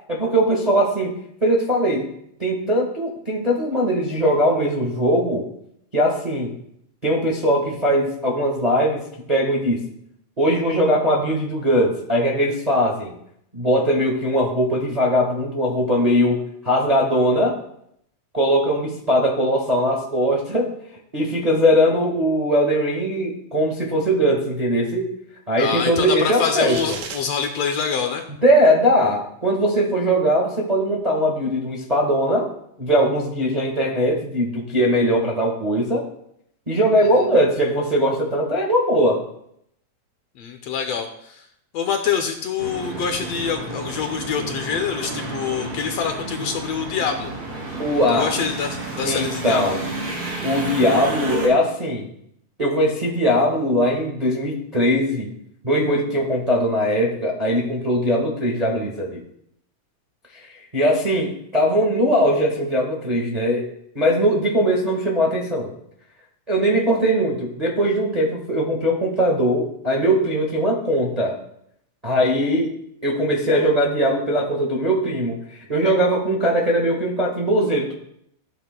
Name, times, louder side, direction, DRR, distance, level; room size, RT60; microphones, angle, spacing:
voice 1, 0.1-1.1 1.4-2.1 2.4-5.4 5.9-6.6 7.0-9.9 10.4-13.1 13.5-17.6 18.3-20.7 21.1-25.1 25.5-27.0 28.4-32.5 32.8-36.1 36.7-39.2 47.8-48.4 49.0-49.8 50.4-52.1 52.6-55.3 55.6-59.2 60.4-63.6 63.9-65.7 66.5-71.3 72.0-72.7 73.0-77.9, equal, 25° right, -2 dB, 0.7 m, -20 dB
voice 2, 25.6-28.2 40.4-41.4 41.7-47.3 48.1-49.7, left 6 dB, 75° left, 5 dB, 1.7 m, -25 dB
sound 1, 26.6-27.2, right 6 dB, 80° right, 2.3 m, -34 dB
sound 2, 42.6-51.5, right 2 dB, 60° right, 4.0 m, -31 dB
15.0 x 8.5 x 2.2 m, 0.72 s
omnidirectional pair, 3.4 m